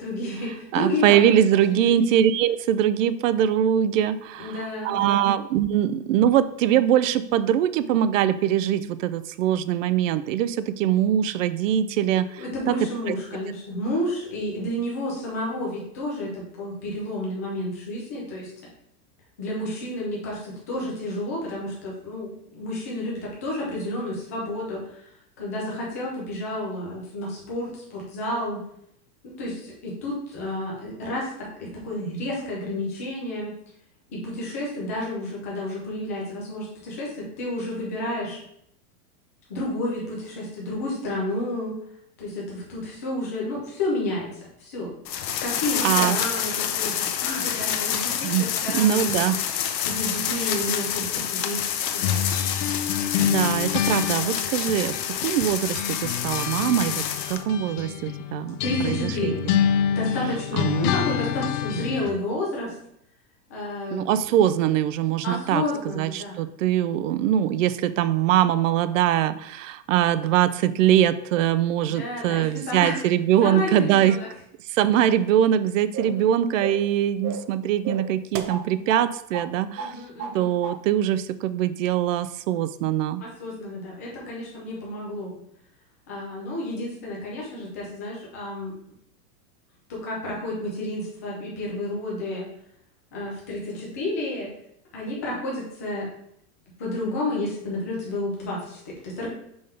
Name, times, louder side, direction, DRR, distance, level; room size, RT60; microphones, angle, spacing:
voice 1, 0.0-1.4 1.9-2.0 4.4-5.2 12.4-18.5 19.4-25.1 25.4-28.6 29.4-33.5 34.1-38.4 39.5-41.7 42.2-44.9 45.4-49.1 49.8-51.7 51.9-52.2 58.6-59.4 59.9-62.8 63.5-64.1 65.2-66.4 71.8-73.0 73.4-74.3 76.1-76.2 79.7-80.5 83.2-85.4 86.1-88.7 89.9-92.5 93.1-94.5 94.9-96.1 96.8-99.3, left 1 dB, 10° left, -4 dB, 0.3 m, -31 dB
voice 2, 0.7-12.8 13.1-13.2 45.8-46.2 48.2-49.5 50.4-50.6 52.7-52.8 53.2-58.6 58.8-59.3 60.5-60.9 63.9-65.6 65.9-74.2 74.7-79.9 80.3-83.2, right 10 dB, 55° right, 14 dB, 0.5 m, -22 dB
sound 1, 45.1-57.4, left 9 dB, 90° left, 0.9 m, -28 dB
sound 2, 52.0-55.5 55.7-62.1, left 9 dB, 65° left, 0.7 m, -27 dB
sound 3, 75.9-76.2 76.6-76.9 77.2-77.5 77.8-79.1 79.3-79.5 79.8-80.4 80.6-80.8, right 5 dB, 70° right, 0.9 m, -33 dB
5.5 x 3.5 x 5.6 m, 0.72 s
supercardioid pair, 165°, 49 cm